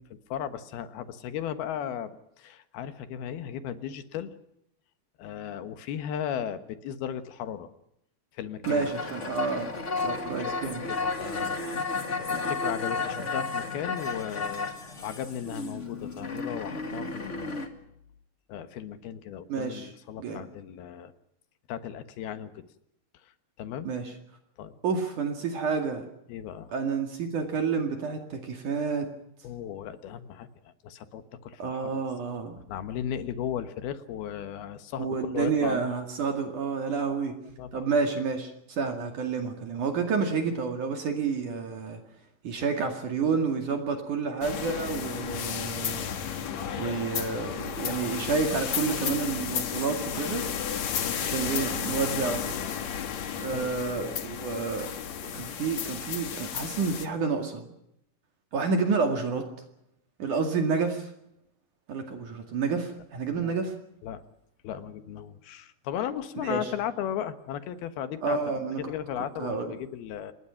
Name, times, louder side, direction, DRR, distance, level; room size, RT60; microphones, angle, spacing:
voice 1, 0.1-4.3 5.2-7.7 8.3-8.9 10.2-11.6 12.2-14.7 15.0-17.7 18.5-21.1 21.7-22.6 23.2-23.3 23.6-23.9 24.6-24.8 26.3-26.7 29.4-32.0 32.7-35.9 37.1-37.8 50.9-51.2 53.5-54.2 63.3-63.6 64.0-64.2 64.6-70.3, left 9 dB, 75° left, 11 dB, 3.3 m, -36 dB
sound 1, 8.6-17.7, left 4 dB, 25° left, 1.6 m, -33 dB
voice 2, 8.7-10.8 19.5-19.9 20.2-20.4 23.9-24.1 24.8-26.1 26.7-29.1 31.6-32.6 35.0-37.3 37.7-42.0 42.4-46.0 46.8-50.5 51.2-52.4 53.4-54.9 55.2-57.7 58.5-59.4 60.2-61.1 61.9-63.7 66.4-66.7 68.2-68.9 69.4-69.7, right 5 dB, 55° right, 5 dB, 3.5 m, -29 dB
sound 2, 44.4-57.1, left 8 dB, 55° left, 2.4 m, -33 dB
28.0 x 20.0 x 5.8 m, 0.77 s
omnidirectional pair, 4.5 m